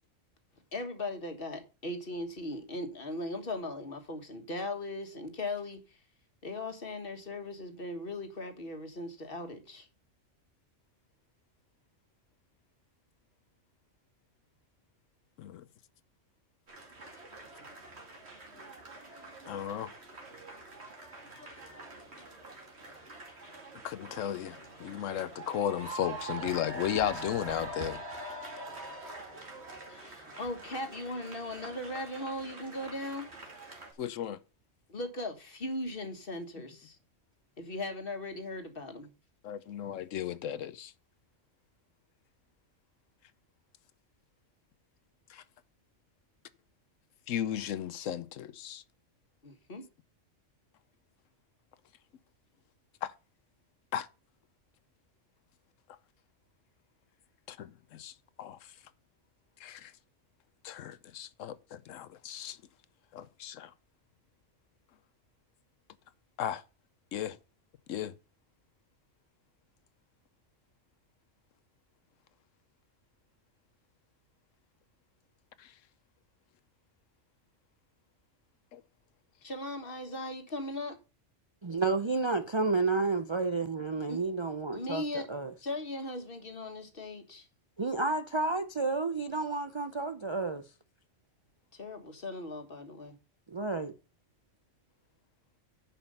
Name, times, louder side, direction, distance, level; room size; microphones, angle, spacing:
voice 1, 0.7-6.0 6.4-9.9 29.9-33.3 34.9-37.0 37.6-39.1 49.4-49.9 79.4-81.0 84.1-84.2 84.7-85.3 85.6-87.5 91.7-93.1, left 2 dB, 45° left, 1.8 m, -38 dB
sound 1, 16.7-33.9, right 2 dB, 55° right, 2.5 m, -45 dB
voice 2, 19.5-19.9 23.8-28.0 34.0-34.4 39.4-40.9 45.3-45.4 47.3-48.8 53.0-53.1 53.9-54.1 57.5-58.6 59.6-59.9 60.6-62.6 63.1-63.7 66.4-66.6 67.1-67.4 67.9-68.1 75.6-75.7 78.7-78.8, left 10 dB, 85° left, 1.0 m, -35 dB
voice 3, 81.6-85.5 87.8-90.6 93.5-93.9, right 3 dB, 40° right, 0.4 m, -31 dB
10.0 x 5.5 x 5.4 m
omnidirectional pair, 1.3 m